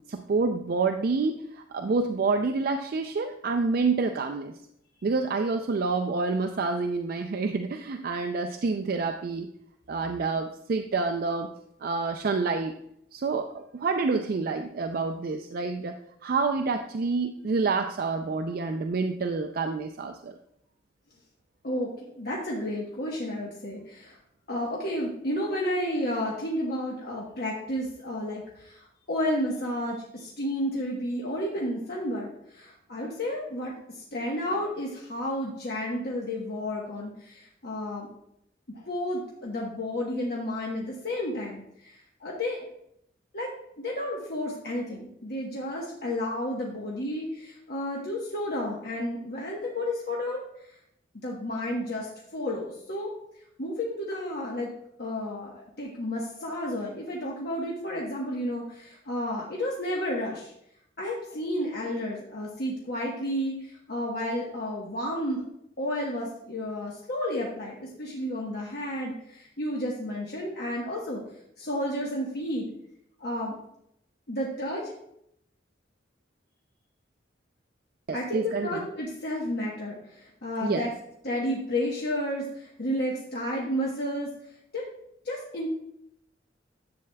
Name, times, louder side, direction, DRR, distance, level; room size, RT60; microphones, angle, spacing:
voice 1, 0.1-4.5 5.0-9.5 9.9-11.5 11.8-12.7 13.1-20.4 78.1-78.9 80.6-80.9, right 4 dB, 50° right, 6 dB, 0.4 m, -28 dB
voice 2, 21.6-24.2 24.5-38.1 38.7-42.7 43.3-43.5 43.8-50.4 51.1-53.1 53.6-54.7 55.0-60.5 61.0-65.4 65.8-71.2 71.6-72.7 73.2-73.6 74.3-74.9 78.1-80.9 81.2-84.3 84.7-84.8 85.2-85.7, left 1 dB, 60° left, -3 dB, 1.1 m, -32 dB
10.5 x 7.7 x 2.3 m, 0.76 s
head